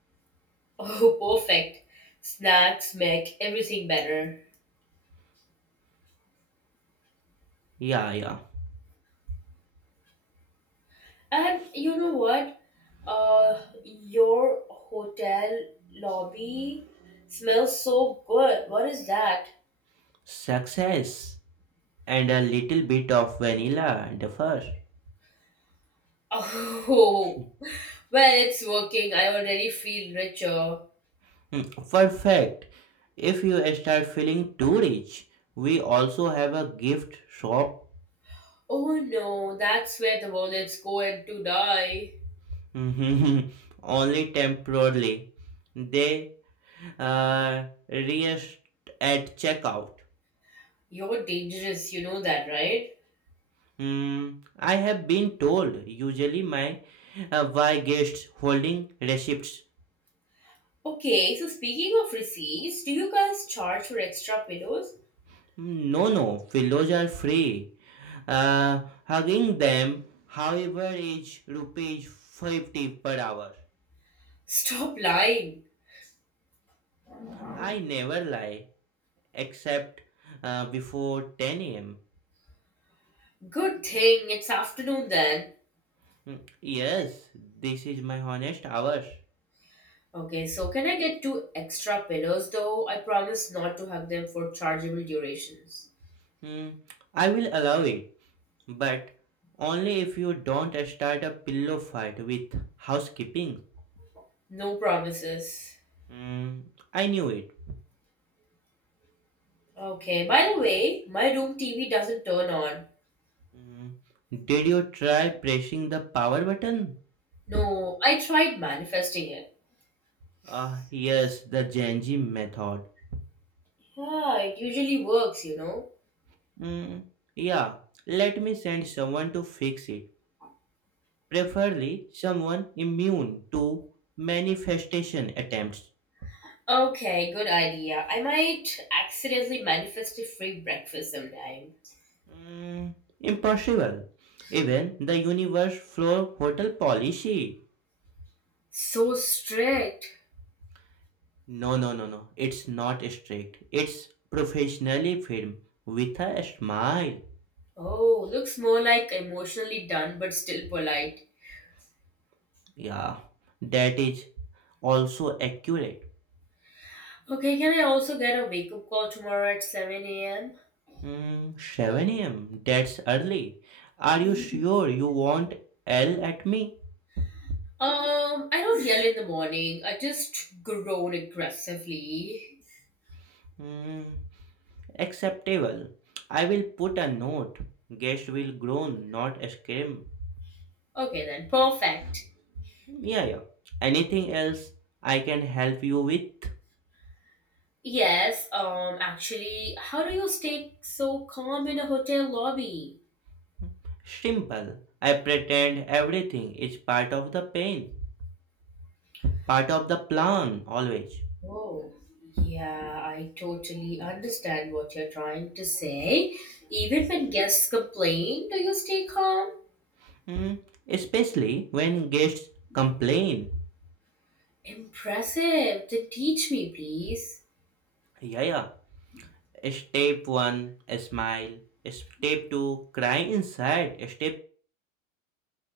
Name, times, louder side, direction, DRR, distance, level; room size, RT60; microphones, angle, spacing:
voice 1, 0.8-1.7 1.9-4.3 11.0-12.5 13.1-15.7 15.9-16.8 17.3-19.4 26.3-30.8 38.3-42.1 50.9-52.9 60.8-64.9 74.5-75.6 75.9-76.0 77.1-77.8 83.4-85.4 90.1-95.8 104.5-105.7 109.8-112.8 117.5-119.4 120.5-120.6 124.0-125.8 136.3-141.7 144.4-144.6 148.7-150.1 157.8-161.1 161.4-161.6 166.7-170.5 174.2-174.6 177.8-182.5 190.9-192.0 197.8-202.9 211.4-211.9 212.4-219.6 224.6-227.3, equal, 5° left, -4 dB, 0.3 m, -27 dB
voice 2, 7.8-8.4 16.4-16.7 17.0-17.2 20.3-21.3 22.1-24.7 31.5-31.6 31.9-32.5 33.2-35.2 35.6-37.0 37.3-37.7 42.7-43.4 43.8-45.2 45.8-46.3 46.7-48.5 49.0-49.8 53.8-54.3 54.6-59.6 65.6-68.8 69.1-70.0 70.3-73.5 77.6-78.6 79.3-79.8 80.3-81.9 86.3-89.1 96.4-96.7 97.1-98.0 98.7-99.0 99.6-103.1 103.3-103.6 106.1-106.6 106.9-107.4 113.5-113.9 114.3-116.9 120.5-122.8 126.6-127.0 127.4-127.8 128.1-130.0 131.3-133.8 134.2-135.8 142.3-142.9 143.2-144.0 144.5-147.5 151.5-153.4 153.7-154.1 154.3-155.5 155.9-157.2 162.8-163.2 163.6-164.2 164.8-165.9 171.0-175.5 175.9-176.7 183.6-184.2 185.0-185.9 186.3-187.5 187.9-190.0 192.9-193.4 193.8-194.7 195.0-196.5 203.6-203.7 204.1-207.9 209.2-211.1 212.4-212.5 220.3-220.6 220.9-222.5 222.7-223.5 228.2-228.7 229.6-231.6 231.8-234.3, right 7 dB, 60° right, 5 dB, 0.6 m, -27 dB
2.4 x 2.0 x 2.7 m, 0.40 s
figure-of-eight pair, 85°, 38 cm